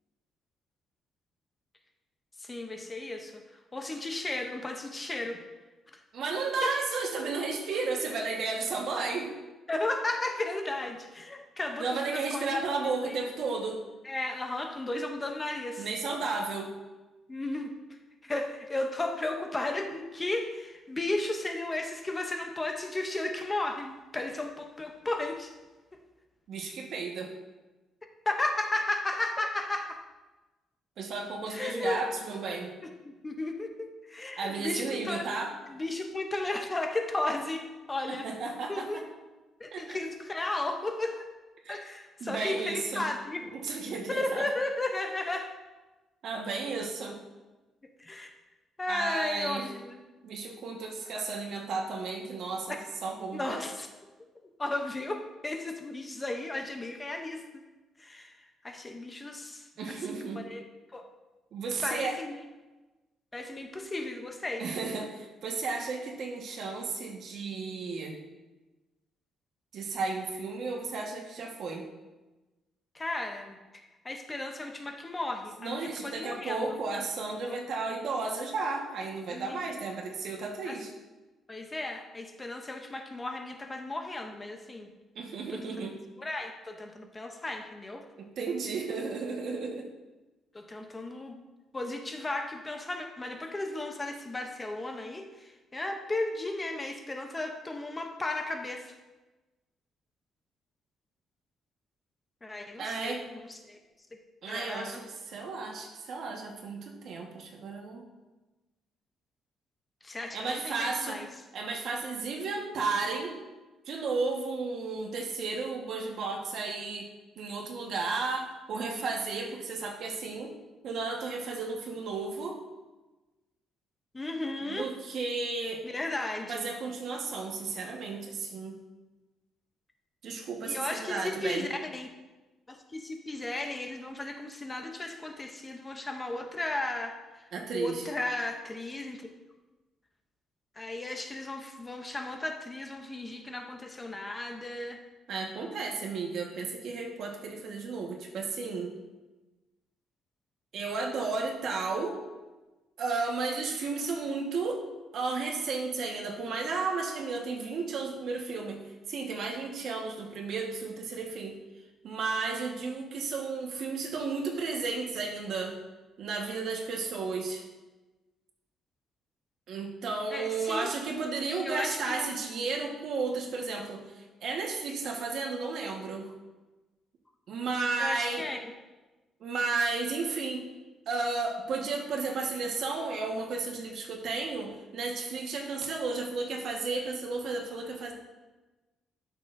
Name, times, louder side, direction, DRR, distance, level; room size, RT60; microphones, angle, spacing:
voice 1, 2.4-5.4 5.9-6.0 6.6-6.8 9.7-12.6 13.0-13.2 14.0-15.9 17.3-25.5 28.3-30.0 31.5-32.0 33.0-35.3 35.7-38.3 38.7-39.1 39.6-41.3 41.7-43.4 44.1-45.5 48.0-48.3 48.8-50.0 53.3-53.9 54.6-57.4 58.0-60.6 60.9-61.1 61.8-62.4 63.3-64.7 72.9-76.8 77.5-77.6 79.3-79.6 80.7-80.8 81.5-84.9 85.5-85.7 86.2-88.0 90.5-91.4 91.7-98.9 102.4-103.8 104.5-105.0 110.0-111.3 124.1-124.9 125.8-126.7 130.6-132.1 132.7-139.3 140.8-145.0 170.3-170.9 171.4-172.3 178.0-178.7, left 2 dB, 15° left, 4 dB, 0.6 m, -35 dB
voice 2, 6.1-9.3 11.8-13.8 15.8-16.7 26.5-27.3 31.0-32.7 34.4-35.5 38.1-39.0 39.7-40.0 41.6-41.8 42.2-43.1 43.5-44.5 46.2-47.2 48.9-49.7 50.2-53.6 59.8-60.4 61.5-62.2 64.6-68.2 69.7-71.8 75.6-80.9 85.1-85.9 88.2-89.9 102.8-103.2 104.4-108.1 110.3-111.2 111.5-113.4 113.9-117.1 117.4-120.5 120.8-122.6 124.6-125.8 126.5-128.8 130.2-131.7 137.5-138.0 145.3-148.9 150.7-152.2 153.0-154.8 155.1-158.8 159.1-161.6 162.0-165.8 166.2-167.6 169.7-176.3 177.5-178.4 179.4-180.6 181.1-188.1, right 4 dB, 55° right, 1 dB, 1.3 m, -33 dB
12.0 x 6.6 x 2.5 m, 1.2 s
cardioid pair, 165°, 0 cm